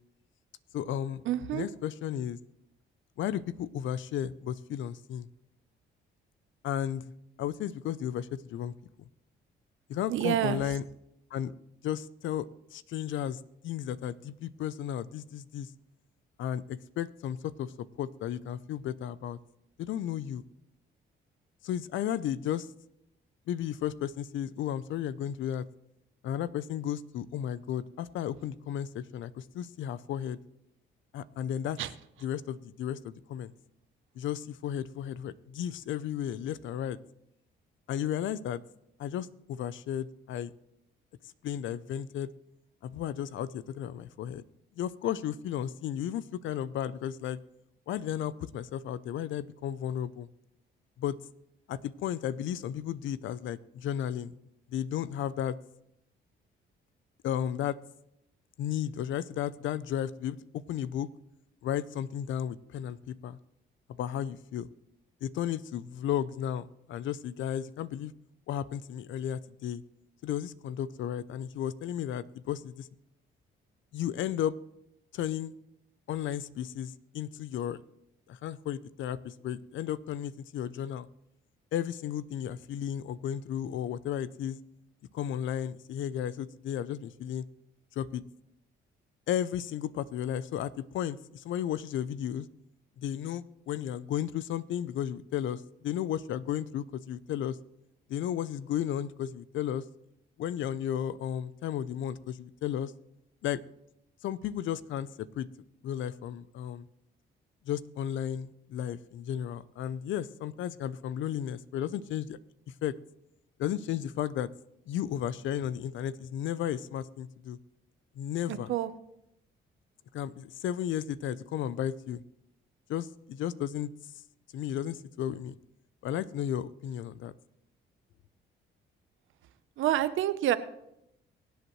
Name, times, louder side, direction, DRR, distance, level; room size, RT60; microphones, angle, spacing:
voice 1, 0.7-1.2 1.5-2.4 3.2-5.3 6.6-7.1 7.4-8.7 9.0-9.1 9.9-10.8 11.3-11.5 11.8-12.5 12.7-15.7 16.4-17.7 18.0-19.4 19.8-20.4 21.6-22.7 23.5-25.6 26.2-30.4 31.1-31.8 32.2-33.5 34.2-37.0 37.9-38.6 39.0-40.5 41.4-42.3 42.8-44.4 44.8-47.4 47.9-50.3 51.0-51.2 51.7-54.3 54.7-55.6 57.2-57.8 58.6-61.1 61.6-63.4 63.9-64.7 65.2-68.1 68.5-69.8 70.2-72.9 73.9-74.6 75.1-75.5 76.1-77.8 78.3-81.1 81.7-84.6 85.1-87.4 88.0-88.2 89.3-92.5 93.0-97.6 98.1-99.8 100.4-102.9 103.4-103.6 104.2-105.5 105.8-106.9 107.7-112.4 112.8-112.9 113.6-114.5 114.9-117.6 118.2-118.7 120.1-122.2 122.9-123.9 124.5-125.6 126.0-127.3, left 10 dB, 75° left, 17 dB, 0.6 m, -34 dB
voice 2, 1.3-1.7 10.1-10.6 31.8-31.9 118.5-118.9 129.8-130.6, right 12 dB, 80° right, 13 dB, 0.8 m, -28 dB
23.5 x 8.1 x 3.1 m, 0.81 s
cardioid pair, 90°, 20 cm